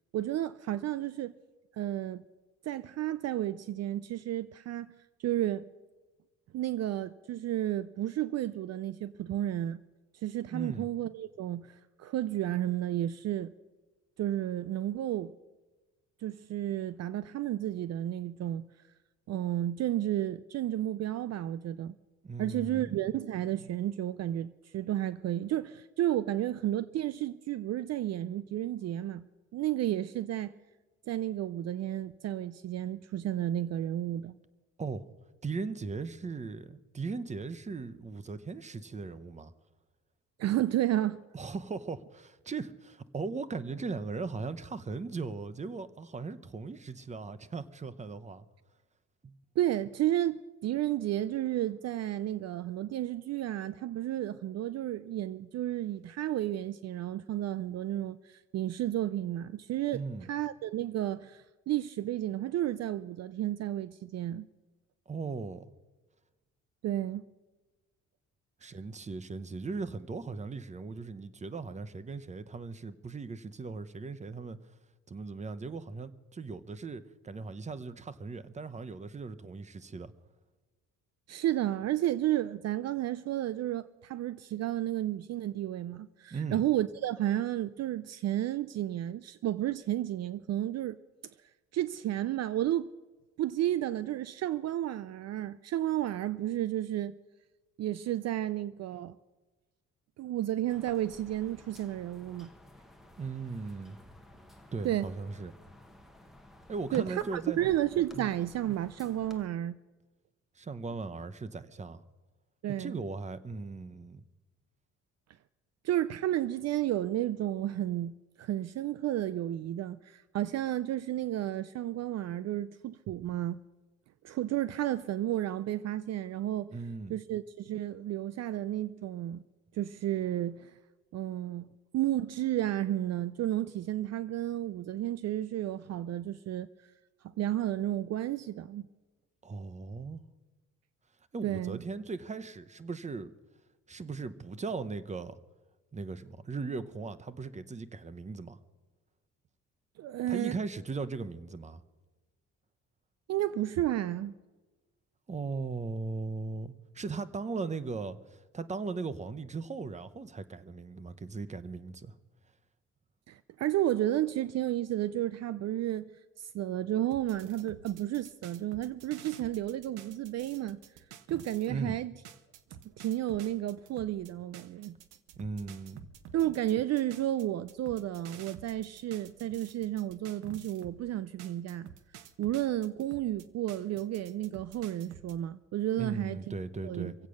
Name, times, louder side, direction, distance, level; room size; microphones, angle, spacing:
voice 1, 0.1-1.3 1.7-2.2 2.6-4.9 5.2-5.6 6.5-9.8 10.2-13.5 14.2-15.3 16.2-18.7 19.3-22.0 22.4-29.2 29.5-30.5 31.1-34.3 40.4-41.2 49.6-60.0 60.3-64.5 66.8-67.2 81.3-91.0 91.7-92.9 93.4-97.1 97.8-99.2 100.2-102.5 104.8-105.1 106.9-109.8 112.6-113.0 115.8-123.6 124.2-126.8 127.1-129.4 129.7-130.7 131.1-131.7 131.9-136.7 137.4-138.9 141.4-141.8 150.0-150.6 153.3-154.3 163.3-166.1 166.4-170.8 171.3-172.1 173.0-175.0 176.3-181.9 182.4-186.4 186.8-187.1, right 13 dB, 60° right, 0.5 m, -32 dB
voice 2, 10.5-10.9 22.2-23.0 34.8-35.0 35.4-39.5 41.3-48.5 49.2-49.4 59.9-60.3 65.1-65.7 68.6-74.6 75.1-80.1 86.3-86.6 103.2-104.0 104.7-105.5 106.7-107.6 108.1-108.3 110.6-112.0 112.8-114.2 126.7-127.1 139.4-140.2 141.3-143.3 143.9-145.4 145.9-148.6 150.3-151.8 155.3-162.1 171.7-172.0 175.4-176.0 186.0-187.2, right 4 dB, 25° right, 0.8 m, -38 dB
sound 1, 100.7-109.4, left 1 dB, ahead, 1.5 m, -54 dB
sound 2, 167.1-171.9 172.2-181.0 181.4-185.4, right 9 dB, 90° right, 0.9 m, -50 dB
24.5 x 8.2 x 6.3 m
cardioid pair, 100°, 30 cm